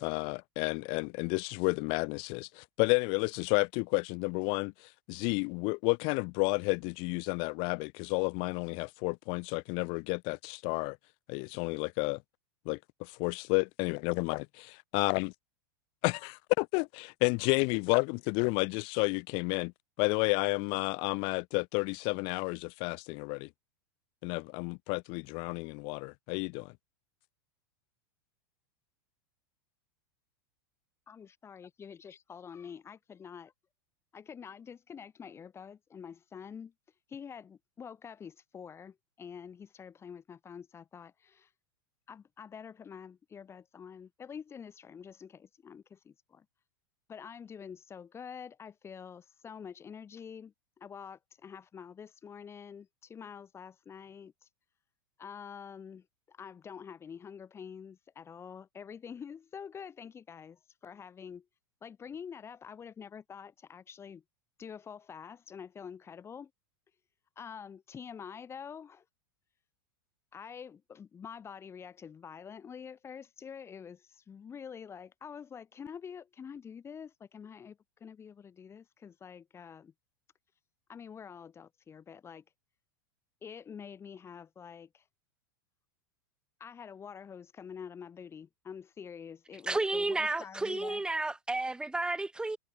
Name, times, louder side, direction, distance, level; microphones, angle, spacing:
voice 1, 0.0-11.0 11.3-12.2 12.7-12.8 13.2-14.4 14.9-15.3 16.0-19.7 20.0-23.5 24.2-26.7, left 34 dB, 50° left, 0.4 m, -31 dB
voice 2, 31.1-33.5 34.1-36.7 37.1-41.5 42.1-46.4 47.1-54.5 55.2-61.5 61.8-64.2 64.6-66.5 67.4-69.0 70.3-79.9 80.9-82.4 83.4-85.0 86.6-91.0, left 7 dB, 20° left, 2.8 m, -47 dB
voice 3, 89.7-92.6, right 2 dB, 5° right, 0.9 m, -32 dB
supercardioid pair, 125°, 12 cm